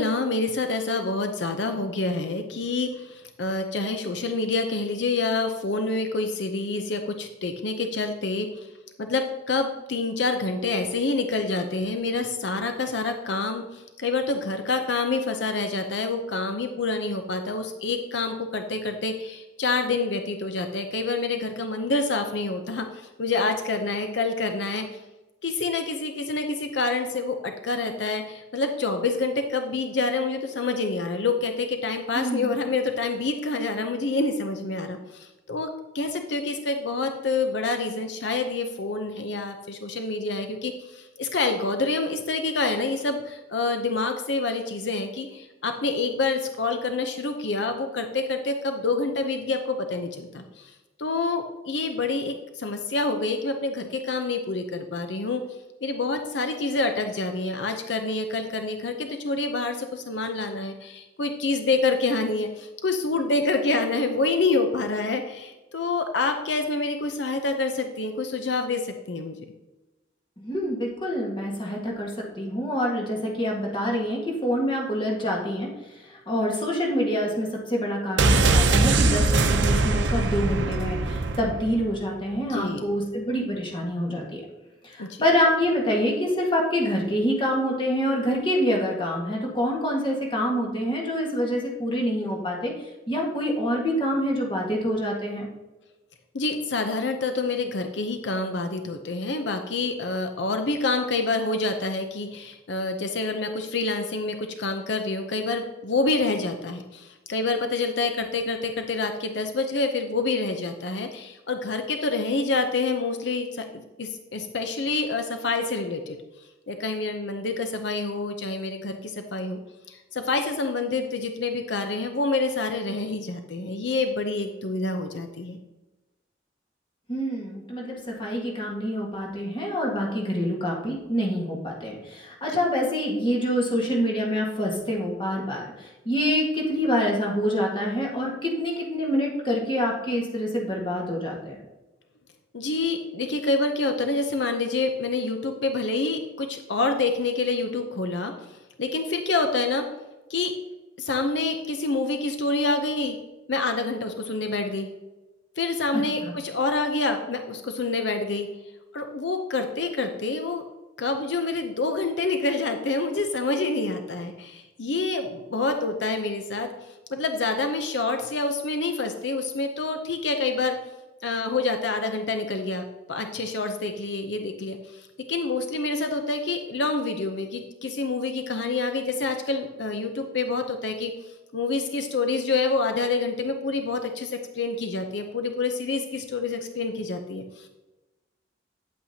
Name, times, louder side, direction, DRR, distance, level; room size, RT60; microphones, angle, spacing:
voice 1, 0.0-8.7 9.0-24.8 25.4-35.7 35.9-50.7 51.0-55.4 55.8-69.4 82.5-82.9 85.0-85.2 96.3-116.2 116.7-119.6 119.9-125.6 142.5-149.8 150.3-150.5 151.0-153.2 153.5-154.9 155.6-158.5 158.9-160.6 161.0-166.7 167.1-170.7 171.2-172.8 173.1-181.1 181.5-187.7, left 3 dB, 75° left, 6 dB, 0.7 m, -27 dB
voice 2, 32.1-32.6 70.4-72.1 72.3-75.7 76.1-84.4 84.8-92.7 93.1-95.5 127.1-141.6 155.9-156.0, equal, 25° left, -1 dB, 1.6 m, -26 dB
sound 1, 78.2-82.0 82.2-82.3, right 2 dB, 85° right, 0.7 m, -22 dB
9.4 x 8.5 x 2.8 m, 1.1 s
head